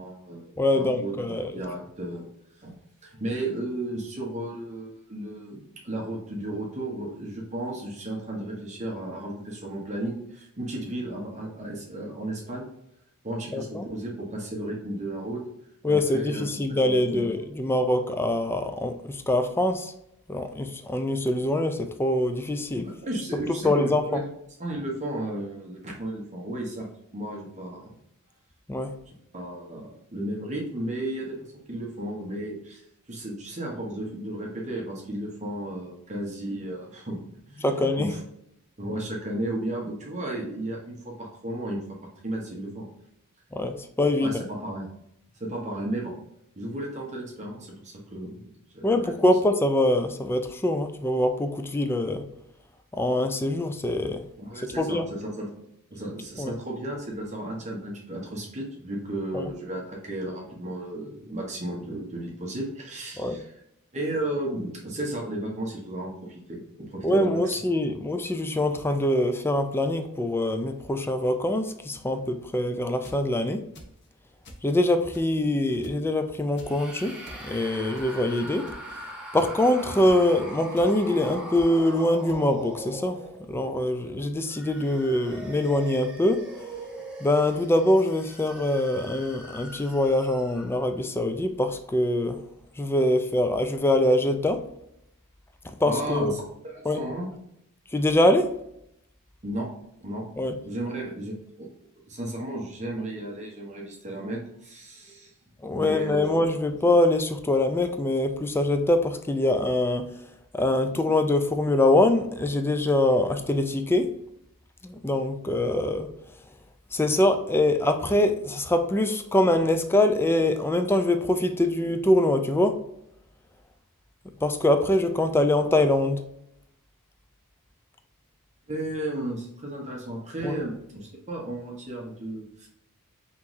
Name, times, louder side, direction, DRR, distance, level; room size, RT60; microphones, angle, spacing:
voice 1, 0.0-2.2 2.6-2.7 3.0-12.6 13.2-15.4 15.9-17.3 22.7-24.2 24.6-26.9 27.1-28.0 29.1-31.4 31.7-37.2 37.5-38.2 38.8-41.8 42.2-42.9 44.2-44.9 45.4-46.1 46.5-49.3 54.4-55.6 55.9-63.5 63.9-66.6 66.9-67.6 95.8-97.3 99.4-99.7 100.0-100.2 100.6-101.7 102.1-105.3 105.7-106.5 128.7-132.7, right 1 dB, 30° right, -2 dB, 1.0 m, -34 dB
voice 2, 0.6-1.5 13.5-13.9 15.8-19.9 20.3-22.9 23.6-24.2 28.7-28.9 37.6-38.1 43.5-44.4 48.8-52.3 52.9-54.2 54.8-55.1 56.4-56.6 59.3-59.5 63.2-63.4 67.0-73.6 74.6-77.2 77.4-78.7 79.3-83.2 83.5-86.4 87.2-92.4 92.8-94.6 95.8-96.3 96.9-97.0 97.9-98.5 100.4-100.5 105.6-110.1 110.5-114.1 114.8-116.1 116.9-122.8 124.4-126.2 130.4-130.6, left 1 dB, 10° left, 7 dB, 0.3 m, -24 dB
sound 1, 72.9-73.3 73.8-74.1 74.5-74.7 75.1-75.5 75.8-76.1 76.6-76.8 77.3-77.4 78.0-78.2 78.7-78.8 79.4-79.5 80.0-80.2 80.8-80.9 81.5-81.7 82.3-82.4, equal, 50° left, 0.9 m, -45 dB
sound 2, 76.6-83.6 84.3-90.9, right 1 dB, 5° right, 1.0 m, -42 dB
5.6 x 3.0 x 2.6 m, 0.76 s
head